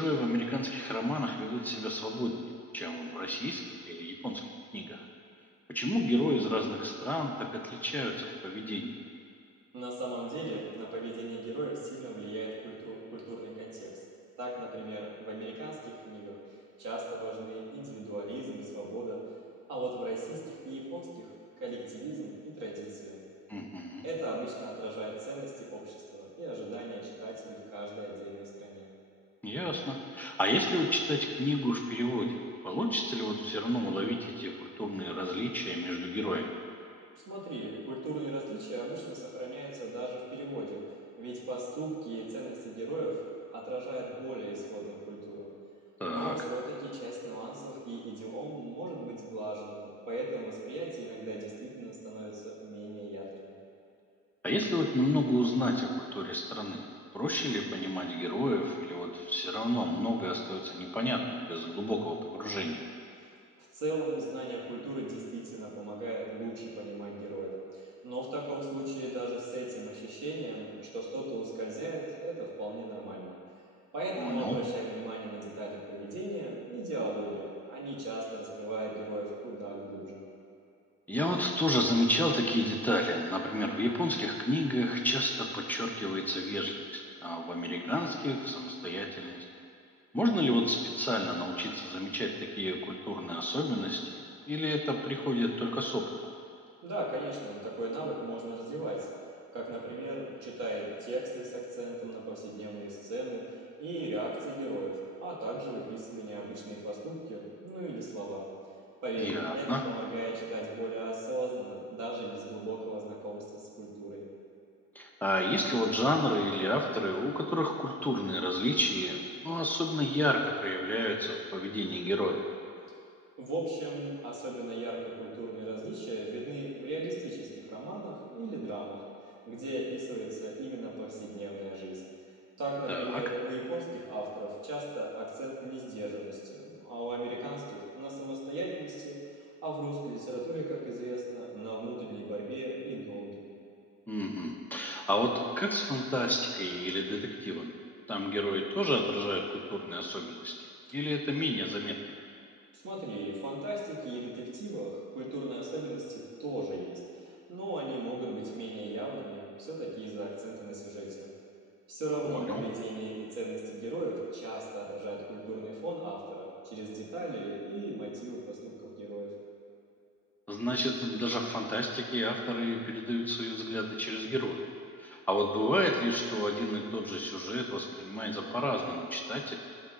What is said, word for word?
В американских романах ведут себя свободнее, чем в российских или японских книгах. Почему герои из разных стран так отличаются в поведении? На самом деле, на поведение героев сильно влияет культу- культурный контекст. Так, например, в американских книгах часто важны индивидуализм и свобода, а вот в российских и японских– коллективизм и традиции. Мгм. Это обычно отражает ценности общества и ожидания читателей в каждой отдельной стране. Ясно. А если вот читать книгу в переводе, получится ли вот все равно уловить эти культурные различия между героями? Смотри, культурные различия обычно сохраняются даже в переводе, ведь поступки и ценности героев отражают более исходную культуру. Но Так. все-таки часть нюансов и идиом может быть сглажена, поэтому восприятие иногда действительно становится менее ярким. А если вот немного узнать о культуре страны, проще ли понимать героев или вот все равно многое остается непонятным без глубокого погружения? В целом, знание культуры действительно помогает лучше понимать героев. Но в таком случае даже с этим ощущением, что что-то ускользает, это вполне нормально. Поэтому Понял. обращай внимание на детали поведения и диалоги. Они часто раскрывают героев куда глубже. Я вот тоже замечал такие детали. Например, в японских книгах часто подчеркивается вежливость, а в американских– самостоятельность. Можно ли вот специально научиться замечать такие культурные особенности, или это приходит только с опытом? Да, конечно, такой навык можно развивать, как, например, читая тексты с акцентом на повседневные сцены и реакции героев, а также выписывая необычные поступки, ну или слова. Поверь, это Ясно. помогает читать более осознанно, даже без глубокого знакомства с культурой. А есть ли вот жанры или авторы, у которых культурные различия, ну, особенно ярко проявляются в поведении героев? В общем, особенно ярко культурные различия видны в реалистических романах или драмах, где описывается именно повседневная жизнь. Так, Так. например, у японских авторов часто акцент на сдержанности, а у американских– на самостоятельности, а в русской литературе, как известно, на внутренней борьбе и долге. Мгм. А вот как с фантастикой или детективами? Там герои тоже отражают культурные особенности? Или это менее заметно? Смотри, в фантастике и детективах культурные особенности тоже есть, но они могут быть менее явными все-таки из-за акцента на сюжете. Все равно Понял. поведение и ценности героев часто отражают культурный фон автора через детали и мотивы в поступках героев. Значит, даже в фантастике авторы передают свои взгляды через героев. А вот бывает ли, что один и тот же сюжет воспринимается по-разному читателями?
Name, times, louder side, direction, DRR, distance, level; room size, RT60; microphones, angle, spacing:
voice 1, 0.0-4.4 4.7-5.0 5.7-7.3 7.6-8.9 23.5-24.0 29.4-36.5 46.0-46.3 54.4-56.9 57.1-62.8 74.2-74.6 81.1-89.5 90.1-94.2 94.5-96.0 109.2-109.8 114.9-122.4 132.9-133.2 144.1-147.7 148.1-150.5 150.9-151.9 162.2-162.6 170.5-174.6 175.0-179.6, left 1 dB, 5° left, 0 dB, 0.7 m, -31 dB
voice 2, 9.7-13.9 14.4-19.2 19.7-21.3 21.6-23.2 24.0-28.9 37.3-40.8 41.2-43.2 43.5-45.5 46.0-53.5 63.6-73.3 73.9-80.2 96.8-99.1 99.5-108.5 109.0-114.2 123.4-129.0 129.5-132.0 132.6-139.2 139.6-143.5 152.7-161.3 161.9-169.3, right 2 dB, 85° right, -5 dB, 1.8 m, -38 dB
13.0 x 5.6 x 2.5 m, 2.5 s
cardioid pair, 90°, 30 cm